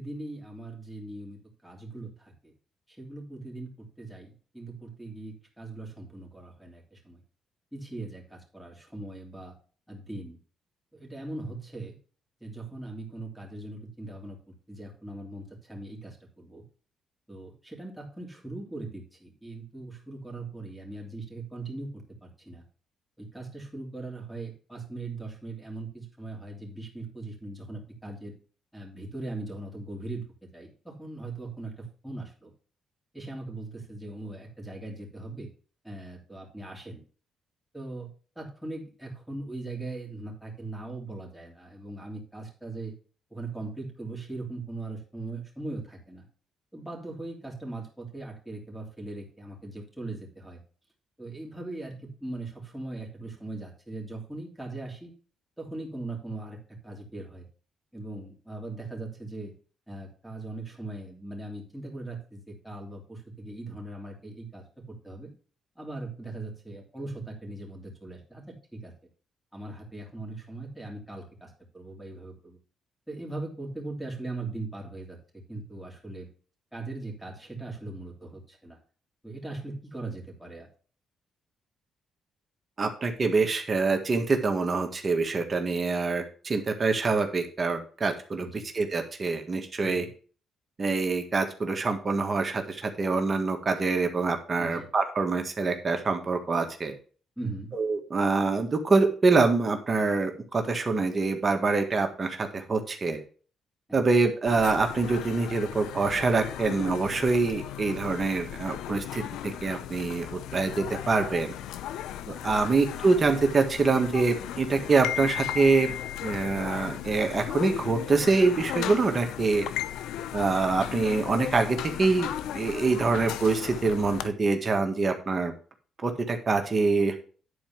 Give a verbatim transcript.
দিনেই আমার যে নিয়মিত কাজগুলো থাকে, সেগুলো প্রতিদিন করতে যাই। কিন্তু করতে গিয়ে কাজগুলো সম্পূর্ণ করা হয় না একটা সময়। পিছিয়ে যায় কাজ করার সময় বা আ দিন। তো এটা এমন হচ্ছে যে যখন আমি কোন কাজের জন্য একটু চিন্তা-ভাবনা করছি যে এখন আমার মন চাচ্ছে আমি এই কাজটা করব। তো সেটা আমি তাৎক্ষণিক শুরুও করে দিচ্ছি। কিন্তু শুরু করার পরেই আমি আর জিনিসটাকে কন্টিনিউ করতে পারছি না। ওই কাজটা শুরু করার হয় পাঁচ মিনিট, দশ মিনিট এমন কিছু সময় হয় যে বিশ মিনিট, পঁচিশ মিনিট যখন আপনি কাজের আ ভিতরে আমি যখন অত গভীরে ঢুকে যাই, তখন হয়তোবা কোনো একটা ফোন আসলো। এসে আমাকে বলতেছে যে, "ও একটা জায়গায় যেতে হবে। অ্যা তো আপনি আসেন।" তো তাৎক্ষণিক এখন ওই জায়গায় না তাকে নাও বলা যায় না এবং আমি কাজটা যে ওখানে কমপ্লিট করব সেরকম কোনো আর সময় সময়ও থাকে না। তো বাধ্য হয়েই কাজটা মাঝপথে আটকে রেখে বা ফেলে রেখে আমাকে যে চলে যেতে হয়। তো এইভাবেই আরকি মানে সবসময় একটা করে সময় যাচ্ছে যে যখনই কাজে আসি, তখনই কোনো না কোনো আরেকটা কাজ বের হয়। এবং আবার দেখা যাচ্ছে যে অ্যা কাজ অনেক সময় মানে আমি চিন্তা করে রাখছি যে কাল বা পরশু থেকে এই ধরনের আমার এই, এই কাজটা করতে হবে। আবার দেখা যাচ্ছে অলসতা একটা নিজের মধ্যে চলে আসছে। আচ্ছা ঠিক আছে। আমার হাতে এখন অনেক সময় আছে, আমি কালকে কাজটা করব বা এভাবে করব। তো এভাবে করতে, করতে আসলে আমার দিন পার হয়ে যাচ্ছে। কিন্তু আসলে কাজের যে কাজ সেটা আসলে মূলত হচ্ছে না। তো এটা আসলে কি করা যেতে পারে? আ আপনাকে বেশ আ চিন্তিত মনে হচ্ছে এই বিষয়টা নিয়ে। আর চিন্তাটাই স্বাভাবিক। কারণ কাজগুলো জি, পিছিয়ে যাচ্ছে। নিশ্চয়ই এই কাজগুলো সম্পন্ন হওয়ার সাথে, সাথে অন্যান্য কাজের এবং আপনার জি। পারফরম্যান্স এর একটা সম্পর্ক আছে। হু, হু। তো আ দুঃখ পেলাম আপনার কথা শুনে যে বারবার এটা আপনার সাথে হচ্ছে। হ্যাঁ, তবে আ আপনি যদি নিজের উপর ভরসা রাখেন, অবশ্যই এই ধরনের আ পরিস্থিতি থেকে আপনি উতরায়ে যেতে পারবেন। তো আমি একটু জানতে চাচ্ছিলাম যে এটা কি আপনার সাথে আ এ এখনই ঘটতেছে এই বিষয়গুলো? নাকি আ আপনি অনেক আগে থেকেই এ এই ধরনের পরিস্থিতির মধ্য দিয়ে যান যে আপনার প্রতিটা কাজে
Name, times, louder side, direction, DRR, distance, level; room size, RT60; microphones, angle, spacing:
voice 1, 0.0-1.4 1.6-2.5 3.0-7.2 7.7-9.5 9.9-10.4 11.0-11.9 12.4-16.6 17.3-22.6 23.2-28.3 28.7-30.3 30.5-32.5 33.1-35.5 35.8-37.0 37.7-38.1 38.3-42.9 43.3-46.2 46.7-50.6 51.2-55.1 55.6-56.6 56.8-57.4 57.9-59.5 59.9-65.3 65.8-68.9 69.5-72.6 73.1-76.3 76.7-78.8 79.2-80.7 88.4-88.6 89.8-90.1 94.6-94.9 97.4-97.7 103.9-104.0, right 2 dB, ahead, 1 dB, 3.1 m, -40 dB
voice 2, 82.8-88.5 88.7-90.1 90.8-97.0 97.7-103.2 103.9-111.5 112.3-115.9 116.2-119.6 120.3-122.3 122.5-125.5 126.0-127.2, right 3 dB, 35° right, 4 dB, 1.6 m, -25 dB
sound 1, 104.5-124.3, left 11 dB, 85° left, 0.5 m, -36 dB
10.0 x 4.4 x 5.9 m, 0.41 s
cardioid pair, 90°, 0 cm